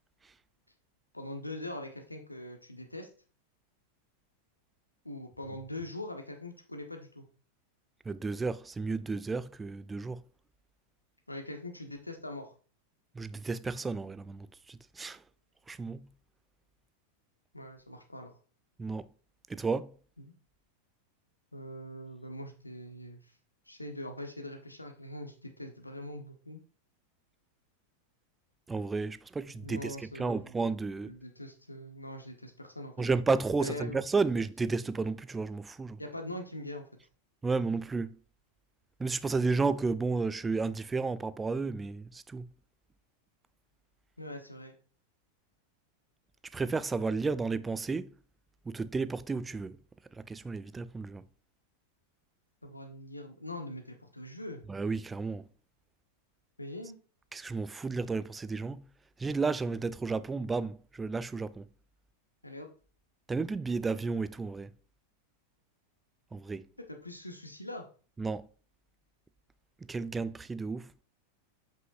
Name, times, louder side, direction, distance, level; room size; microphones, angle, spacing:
voice 1, 1.1-3.1 5.0-7.3 11.3-12.5 17.5-18.3 20.2-20.3 21.5-23.2 23.7-26.6 29.5-30.6 31.0-33.1 33.6-34.0 36.0-36.8 44.2-44.7 52.6-54.6 56.6-57.0 62.4-62.7 66.9-67.9, left 1 dB, 85° left, 1.0 m, -42 dB
voice 2, 8.1-10.2 13.1-15.2 15.7-16.1 18.8-19.1 19.5-19.9 28.7-31.1 33.0-36.0 37.4-38.2 39.0-42.5 46.5-48.2 48.7-49.8 50.2-51.3 54.7-55.4 57.3-58.9 59.2-61.7 63.3-64.7 66.3-66.7 68.2-68.5 69.8-70.9, right 4 dB, 15° right, 0.3 m, -32 dB
7.4 x 5.5 x 2.5 m
figure-of-eight pair, 90°, 0 cm